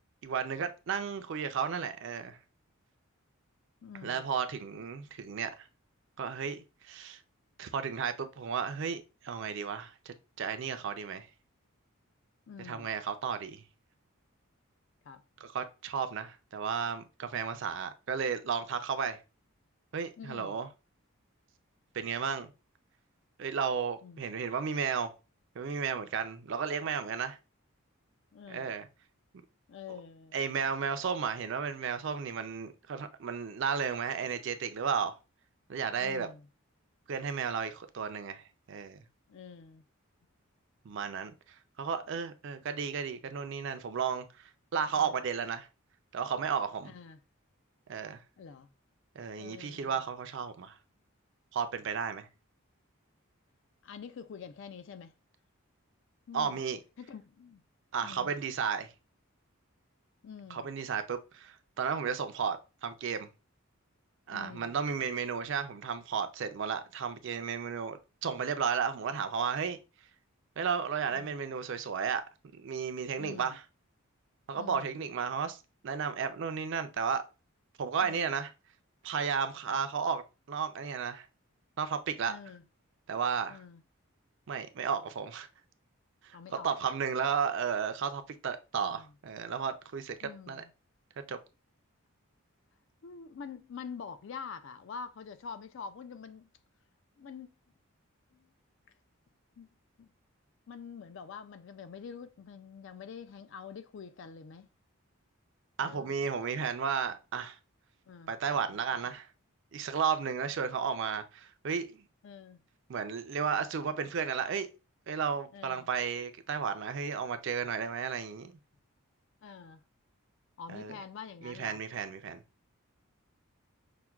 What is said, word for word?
อีกวันหนึ่งก็นั่งคุยกับเขานั่นแหละเออแล้วพอถึงถึงเนี่ยก็เฮ้ยพอถึงท้ายปุ๊บผมว่าเฮ้ยเอาไงดีวะจะจะไอ้นี่กับเขาดีไหมจะทำไงกับเขาต่อดีก็ก็ชอบนะแต่ว่ากาแฟภาษาก็เลยลองทักเข้าไปเฮ้ยฮัลโหลเป็นไงบ้างเฮ้ยเราเห็นเห็นว่ามีแมวเห็นว่ามีแมวเหมือนกันเราก็เลี้ยงแมวเหมือนกันนะเออไอแมวแมวส้มอ่ะเห็นว่าเป็นแมวส้มนี่มันเขามันน่าเริงไหมเอเนอร์เจติกหรือเปล่าเราอยากได้แบบเพื่อนให้แมวเราอีกตัวหนึ่งไงเออมานั้นเขาก็เออเออก็ดีก็ดีก็นู่นนี่นั่นผมลองลากเขาออกประเด็นแล้วนะแต่ว่าเขาไม่ออกกับผมเออเหรอเอออย่างนี้พี่คิดว่าเขาเขาชอบผมอ่ะพอเป็นไปได้ไหมอันนี้คือคุยกันแค่นี้ใช่ไหมอ๋อมีอ่ะเขาเป็นดีไซน์เขาเป็นดีไซน์ปุ๊บตอนนั้นผมจะส่งพอร์ตทำเกมอ่ะมันต้องมีเมนูใช่ไหมผมทำพอร์ตเสร็จหมดละทำเกมเมนูส่งไปเรียบร้อยแล้วผมก็ถามเขาว่าเฮ้ยเฮ้ยเราเราอยากได้เมนูสวยๆอ่ะมีมีเทคนิคปะเขาก็บอกเทคนิคมาเขาแนะนำแอปนู่นนี่นั่นแต่ว่าผมก็ไอ้นี่นะพยายามพาเขาออกนอกไอ้นี่นะนอกท็อปิกละแต่ว่าไม่ไม่ออกกับผมเขาตอบคำหนึ่งแล้วเออเข้าท็อปิกต่อเออแล้วพอคุยเสร็จก็นั่นแหละก็จบมันมันบอกยากอะว่าเขาจะชอบไม่ชอบเพราะมันมันมันเหมือนแบบว่ามันยังไม่ได้รู้มันยังไม่ได้แฮงเอาท์ได้คุยกันเลยไหมอ่ะผมมีผมมีแผนว่าอ่ะไปไต้หวันแล้วกันนะอีกสักรอบหนึ่งแล้วชวนเขาออกมาเฮ้ยเหมือนเรียกว่าอ s ซูมว่าเป็นเพื่อนกันละเอ้ยเอ้ยเรากำลังไปไต้หวันนะเฮ้ยออกมาเจอหน่อยได้ไหมอะไรอย่างนี้เอออ๋อมีแผนว่าอย่างนั้นมีแผนมีแผนมีแผน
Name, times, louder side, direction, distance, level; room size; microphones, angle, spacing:
voice 1, 0.2-2.4 4.0-5.7 6.2-7.2 7.6-11.3 12.6-13.6 15.4-19.2 19.9-20.7 21.9-22.5 23.4-25.1 25.6-27.4 28.5-28.9 30.3-35.1 35.7-36.3 37.1-38.4 38.7-39.0 40.9-41.3 41.8-45.7 46.1-46.9 47.9-48.2 49.2-50.7 51.5-52.3 56.3-56.8 57.9-58.9 60.5-62.6 62.8-63.3 64.3-69.8 70.6-72.2 72.5-73.6 74.5-75.6 75.8-77.2 77.8-78.5 79.0-80.2 80.5-81.3 81.8-82.4 83.1-83.6 84.5-85.5 86.2-86.4 86.6-90.6 91.3-91.4 105.8-107.6 108.3-109.3 109.7-112.0 112.9-114.7 115.1-118.6 120.7-120.9 121.4-122.4, right 6 dB, 55° right, 0.4 m, -33 dB
voice 2, 3.8-4.3 12.5-12.9 15.1-15.2 20.2-20.6 24.0-24.2 28.3-28.7 29.7-30.4 35.9-36.5 39.3-39.8 44.9-45.2 46.8-47.2 48.4-48.7 49.4-50.0 53.8-55.1 56.3-56.6 57.0-57.6 58.0-58.4 60.2-60.7 64.3-64.8 71.1-71.4 73.2-73.6 74.6-75.0 78.0-78.3 79.7-79.8 82.3-82.6 83.5-83.8 86.3-86.7 88.8-89.1 90.2-90.7 93.0-96.5 97.2-97.5 98.3-98.5 99.6-99.7 100.0-100.1 100.7-104.7 105.8-106.1 108.1-108.3 112.2-112.6 115.5-115.9 119.4-119.8 120.6-121.8, left 6 dB, 55° left, 0.3 m, -46 dB
5.7 x 2.2 x 2.3 m
head